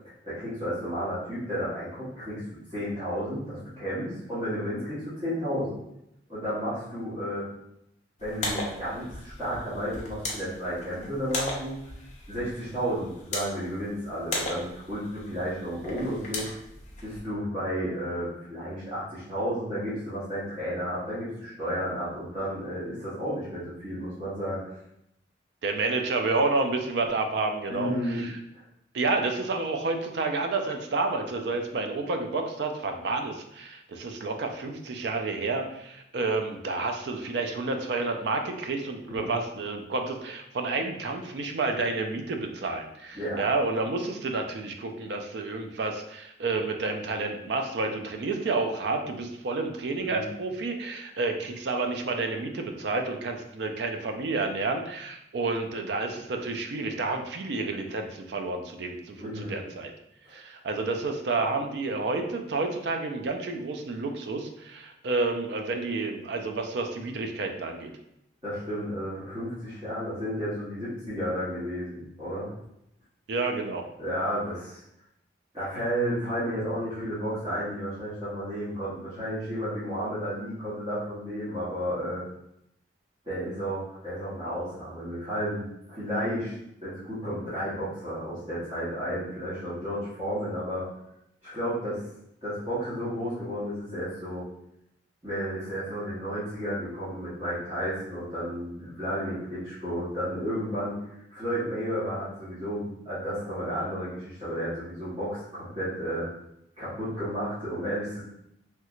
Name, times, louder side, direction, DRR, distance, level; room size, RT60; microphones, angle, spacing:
voice 1, 0.2-2.4 2.7-5.8 6.3-7.5 8.2-11.8 12.3-16.5 17.0-24.6 27.7-28.2 28.5-28.6 39.1-39.3 43.1-43.5 50.0-50.3 59.2-59.6 60.2-60.4 68.4-72.5 74.0-74.8 75.5-82.2 83.2-85.6 85.9-86.5 86.8-90.8 91.4-92.0 92.4-94.4 95.2-100.9 101.3-106.3 106.8-108.2, equal, 25° right, -14 dB, 1.1 m, -32 dB
sound 1, 8.2-17.2, left 2 dB, 40° left, 0.6 m, -37 dB
voice 2, 25.6-28.3 28.9-59.9 60.3-67.9 73.3-73.9, right 3 dB, 65° right, 4 dB, 0.4 m, -30 dB
3.2 x 3.0 x 2.4 m, 0.80 s
head